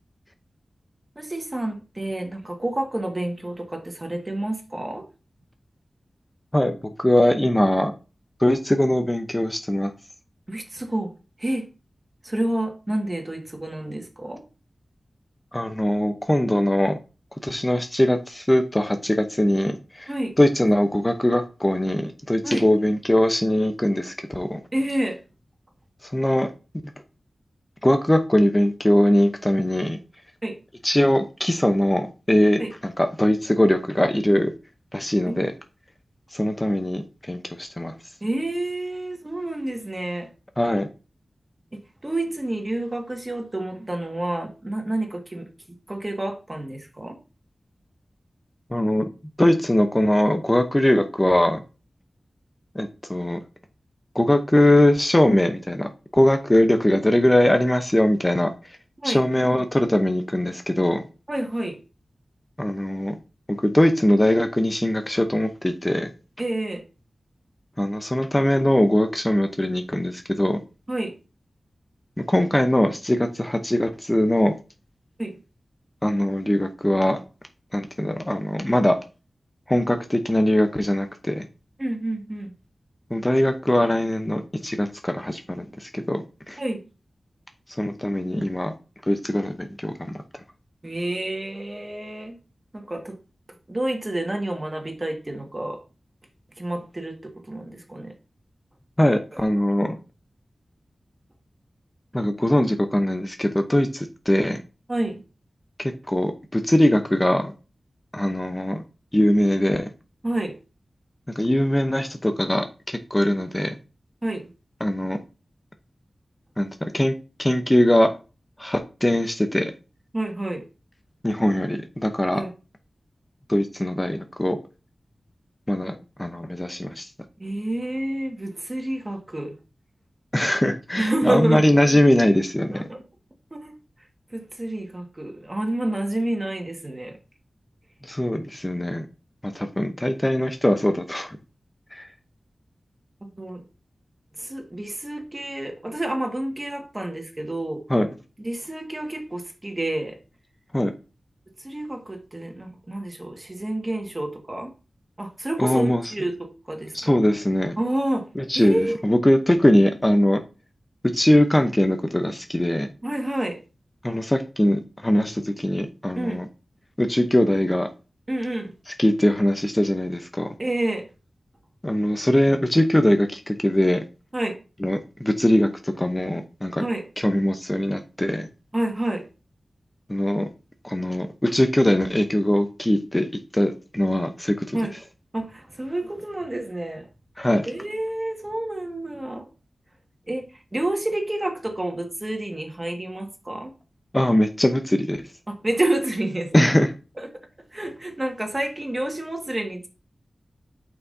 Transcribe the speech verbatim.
むしさんって、なんか語学の勉強とかってされてますか？はい、僕は今、ドイツ語の勉強をしてます。ドイツ語。え、それはなんでドイツ語なんですか？あの、今度の今年のしちがつとはちがつに、はい。ドイツの語学学校にドイツ語はい。を勉強しに行くんですけど、ええ。その語学学校に勉強に行くために、はい。一応基礎の、えーはい。なんかドイツ語力がいるらしいので、そのために勉強してます。ええ、そうなんですね。はい。え、ドイツに留学しようと思ったのは、な、何かき、きっかけがあったんですか？あの、ドイツのこの語学留学は、えっと、語学証明みたいな、語学力がどれぐらいありますよみたいなはい。証明を取るために行くんですけど、はい、はい。あの、僕、ドイツの大学に進学しようと思っていて、ええ。あの、そのための語学証明を取りに行くんですけど、はい。今回のしちがつ、はちがつの、はい。あの留学は、なんていうんだろう、あの、まだ本格的な留学じゃなくて、うん、うん、うん。大学は来年のいちがつから始まるんですけど、はい。そのために今、ドイツ語の勉強を頑張ってます。ええ、なんかと、とドイツで何を学びたいっていうのが決まってるってことなんですかね。はい、あの、なんかご存知かわかんないんですけど、ドイツってはい、結構物理学が、あの、有名で、はい、なんか有名な人とかが結構いるので、はい、あの、なんていうの、研、研究が発展してて、はい、はい、日本より。だからはい。ドイツの大学をまだ、あの、目指しました。ええ、物理学。あんまり馴染みないですよね。物理学。あんま馴染みないですね。そうですよね。まあ多分大体の人はそうだとあと、つ理数系、私はあ、まあ文系だったんですけど、思う。はい。理数系は結構好きで、はい。物理学ってね、なんか、なんでしょう、自然現象とか、あ、それこああ、そ宇まあ、そ宙とかですか？そうですね。ああ、宇え宙です。ー、僕、特に、あの、宇宙関係のことが好きで、はいはい。あの、さっき話した時に、あうん、の、宇宙兄弟がうんうん。好きっていう話したじゃないですか。ええ、あの、それ、宇宙兄弟がきっかけで、はい、あの物理学とかも、なんか、はい、興味持つようになって、はい、はい。あの、この宇宙兄弟の影響が大きいって言ったのは、そういうことはい。です。あ、そういうことなんですね。ええ、はい。そうなんだ。え、量子力学とかも物理に入りますか？ああ、めっちゃ物理です。あ、めっちゃ物理ですか？なんか最近量子もつれに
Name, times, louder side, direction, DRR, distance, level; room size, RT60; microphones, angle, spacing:
voice 1, 1.2-5.0 10.5-11.1 11.4-11.7 12.2-14.4 20.1-20.3 22.4-22.7 24.7-25.2 30.4-30.6 32.6-32.7 35.3-35.4 38.2-40.3 42.0-45.5 45.9-47.2 59.0-59.2 61.3-61.8 66.4-66.8 70.9-71.1 75.2-75.3 81.8-82.5 86.6-86.8 90.8-92.4 92.7-93.2 93.7-95.8 96.6-98.1 99.3-99.4 104.9-105.2 110.2-110.5 114.2-114.4 120.1-120.6 122.3-122.5 127.4-129.6 131.0-131.6 132.7-133.0 133.5-133.8 134.3-137.2 143.2-143.6 144.4-147.8 148.4-150.2 151.6-154.7 155.2-157.2 157.8-158.2 158.6-159.0 163.0-163.6 166.2-166.4 168.3-168.7 170.6-171.0 174.3-174.6 176.8-177.0 178.7-179.2 184.7-184.9 185.3-187.1 187.6-189.5 190.3-190.5 190.7-193.7 195.5-196.6 197.2-197.3 197.7-199.9, right 1 dB, 30° right, 3 dB, 2.0 m, -28 dB
voice 2, 6.5-7.9 8.4-9.9 15.5-17.0 17.4-24.6 26.0-26.5 27.8-30.0 30.8-34.5 34.9-35.5 36.3-37.9 40.6-40.9 48.7-49.1 49.4-51.6 52.7-53.4 54.1-58.5 59.0-61.0 62.6-63.1 63.5-66.1 67.8-70.6 72.3-74.5 76.0-77.2 77.7-79.0 79.7-81.5 83.1-86.6 87.8-88.7 89.1-90.2 99.0-100.0 102.1-104.6 105.8-107.5 108.1-108.8 109.1-109.8 111.3-113.8 114.8-115.2 116.6-117.1 117.4-118.1 118.6-119.7 121.2-122.4 123.5-124.6 125.7-127.1 130.3-132.8 138.0-139.1 139.5-141.4 141.9-142.1 147.9-148.1 150.7-150.9 155.6-156.0 156.9-157.7 158.3-160.4 161.1-162.9 164.0-166.4 167.0-167.9 169.0-170.5 171.8-174.0 174.8-176.8 177.2-178.5 180.1-180.5 180.8-183.3 183.5-184.7 187.4-187.7 194.1-195.2 196.5-196.9, left 1 dB, 20° left, 6 dB, 0.9 m, -21 dB
9.1 x 5.8 x 2.8 m, 0.33 s
cardioid pair, 45°, 0 cm